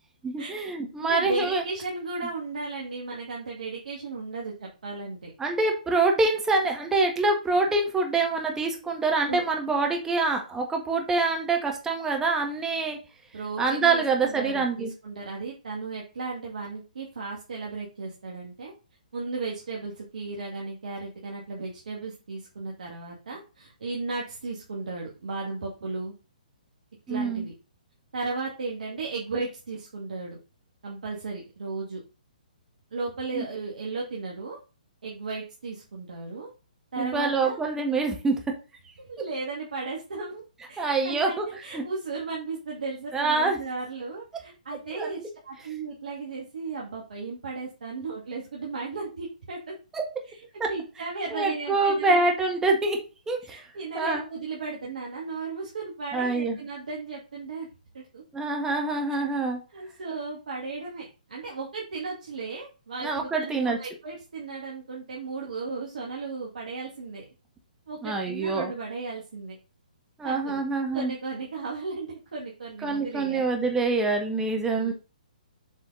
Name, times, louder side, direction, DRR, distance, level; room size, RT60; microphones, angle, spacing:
voice 1, 0.2-1.6 5.4-13.0 13.6-14.9 27.1-27.5 33.3-33.4 37.0-38.4 40.8-41.8 43.1-43.6 44.9-45.2 49.9-50.0 51.3-53.0 53.3-53.7 53.9-54.2 56.1-56.6 58.3-59.6 63.0-63.8 68.0-68.7 70.2-71.1 72.8-74.9, right 3 dB, 10° right, 2 dB, 1.7 m, -25 dB
voice 2, 1.1-5.3 9.3-9.4 13.3-18.7 19.1-26.1 27.1-27.5 28.1-30.4 30.8-32.0 32.9-34.6 35.0-36.5 36.9-37.6 39.0-49.7 50.3-52.2 53.5-58.2 59.7-67.3 67.9-69.6 70.2-70.6 70.9-73.4 74.7-74.9, right 3 dB, 65° right, -3 dB, 2.4 m, -35 dB
7.6 x 4.8 x 4.0 m, 0.31 s
figure-of-eight pair, 130°, 5 cm